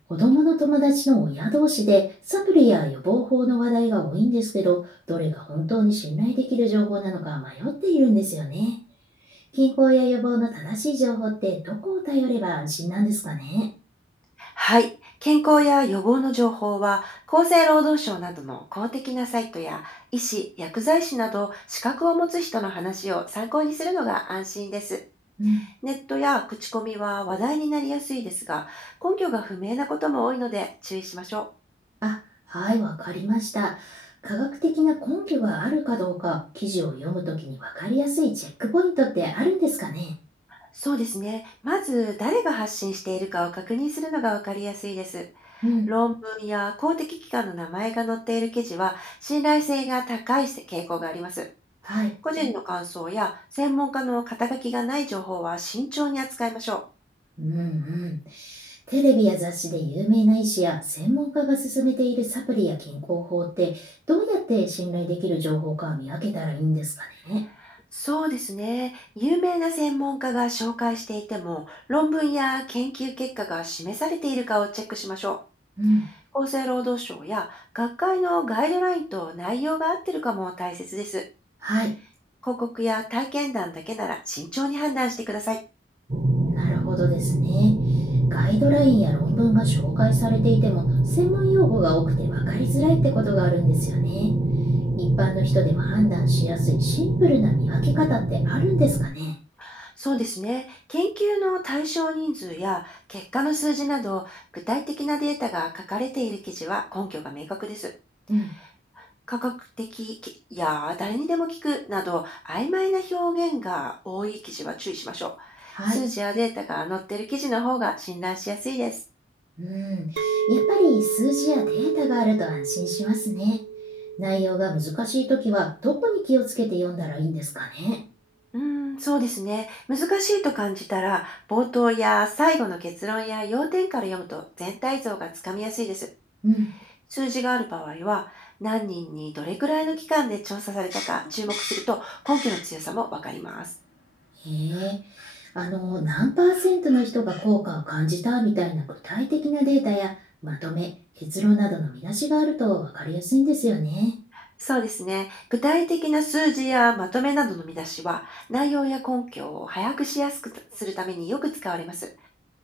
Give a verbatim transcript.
子供の友達の親同士でサプリや予防法の話題が多いんですけど、どれが本当に信頼できる情報なのか迷っているんですよね。健康や予防の正しい情報ってどこを頼れば安心なんですかね。はい。健康や予防の情報は、厚生労働省などの公的なサイトや、医師、薬剤師など資格を持つ人の話を参考にするのが安心です。うん、ネットや口コミは話題になりやすいですが、根拠が不明なことも多いので注意しましょう。あ、はい、わかりました。科学的な根拠があるかどうか、記事を読むときにわかりやすいチェックポイントってあるんですかね。そうですね。まず、誰が発信しているかを確認するのがわかりやすいです。うん、論文や公的機関の名前が載っている記事は、信頼性が高い傾向があります。はい。個人の感想や専門家の肩書きがない情報は慎重に扱いましょう。うんうん。テレビや雑誌で有名な医師や専門家が勧めているサプリや健康法って、どうやって信頼できる情報か見分けたらいいんですかね。そうですね。有名な専門家が紹介していても、論文や研究結果が示されているかをチェックしましょう。うん。厚生労働省や学会のガイドラインと内容が合っているかも大切です。はい。広告や体験談だけなら慎重に判断してください。なるほどですね。ガイドラインや論文が紹介されていても、専門用語が多くて分かりづらいってことがあるんですよね。一般の人でも判断しやすいシンプルな見分け方ってあるんですかね。そうですね。研究の対象人数や結果の数字など、具体的なデータが書かれている記事は根拠が明確です。うん。科学的や誰にでも聞くなど曖昧な表現が多い記事は注意しましょう。は数い。字やデータが載っている記事の方が信頼しやすいです。うん。やっぱり数字やデータがあると安心しますね。内容が難しいときはどこに気をつけて読んだらいいんですかね。うーん、そうですね。難しいと感じたら、冒頭や最後の結論や要点から読むと全体像がつかみやすいです。うん。数字がある場合は、何人にどれくらいの期間で調査されたか注目すると根拠の強さもわかります。へえ。あの、何パーセントの人が効果を感じたみたいな具体的なデータやまとめ、結論などの見出しがあると分かりやすいんですよね。そうですね。具体的な数字やまとめなどの見出しは、内容や根拠を把握しやすくするためによく使われます。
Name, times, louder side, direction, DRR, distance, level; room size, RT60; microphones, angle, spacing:
voice 1, 0.1-8.8 9.3-13.7 25.4-25.6 32.0-32.2 32.5-40.1 45.6-45.9 51.8-52.1 57.4-67.5 75.8-76.0 81.6-82.0 86.4-88.0 88.3-94.4 95.0-99.3 108.3-108.5 115.7-116.0 119.6-123.6 124.2-128.0 136.4-136.7 144.4-150.1 150.4-150.9 151.2-154.2, equal, 15° right, -5 dB, 2.1 m, -23 dB
voice 2, 14.4-25.0 25.5-31.5 40.5-47.0 47.2-51.4 51.8-56.8 67.9-75.4 76.3-81.2 82.4-85.6 99.6-107.9 109.0-110.2 110.5-119.0 128.5-136.1 137.1-143.7 154.6-160.4 160.7-162.3, left 1 dB, 5° left, 1 dB, 1.1 m, -26 dB
sound 1, 86.1-99.1, right 1 dB, 35° right, 0.8 m, -23 dB
Chink clink, 120.2-124.5 124.8-125.3, right 8 dB, 80° right, 0.5 m, -27 dB
sound 2, 140.9-142.9 143.3-144.1 144.7-144.9 145.2-145.3 146.2-146.3 146.5-147.5, left 4 dB, 70° left, 2.5 m, -36 dB
6.5 x 6.2 x 4.1 m, 0.29 s
head